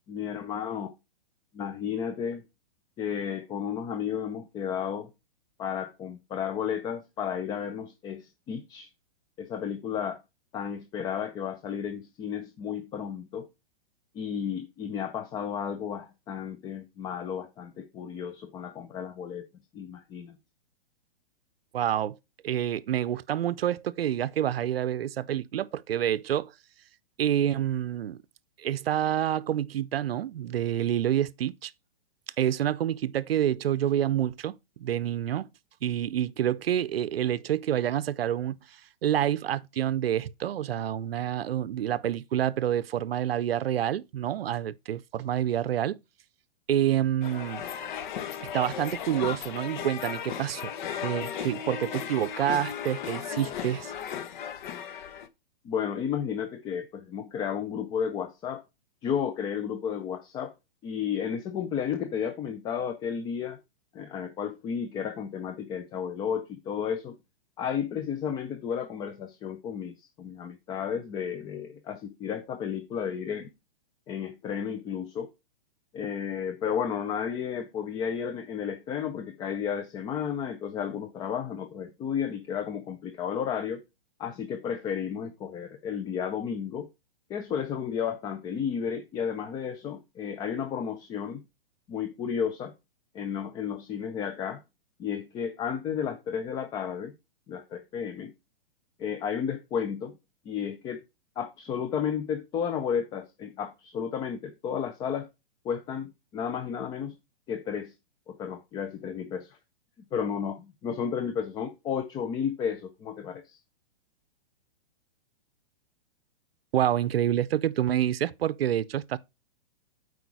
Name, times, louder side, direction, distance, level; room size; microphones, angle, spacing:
voice 1, 0.1-0.9 1.5-2.4 3.0-5.1 5.6-8.9 9.4-10.2 10.5-13.5 14.1-19.5 19.7-20.4 55.6-58.6 59.0-60.5 60.8-63.6 63.9-67.1 67.6-73.5 74.1-75.3 75.9-83.8 84.2-86.9 87.3-91.4 91.9-92.7 93.1-94.6 95.0-97.1 97.5-98.3 99.0-100.1 100.5-101.0 101.4-105.3 105.6-107.1 107.5-107.9 108.3-109.6 110.1-113.6, left 7 dB, 15° left, 0.4 m, -32 dB
voice 2, 21.7-22.2 22.4-26.5 27.2-28.2 28.6-31.7 32.4-35.5 35.8-46.0 46.7-47.6 48.4-50.7 51.0-53.9 116.7-119.2, right 11 dB, 90° right, 0.5 m, -28 dB
sound 1, 47.2-55.3, left 9 dB, 55° left, 1.1 m, -36 dB
8.0 x 4.9 x 4.7 m
hypercardioid pair, 140°, 29 cm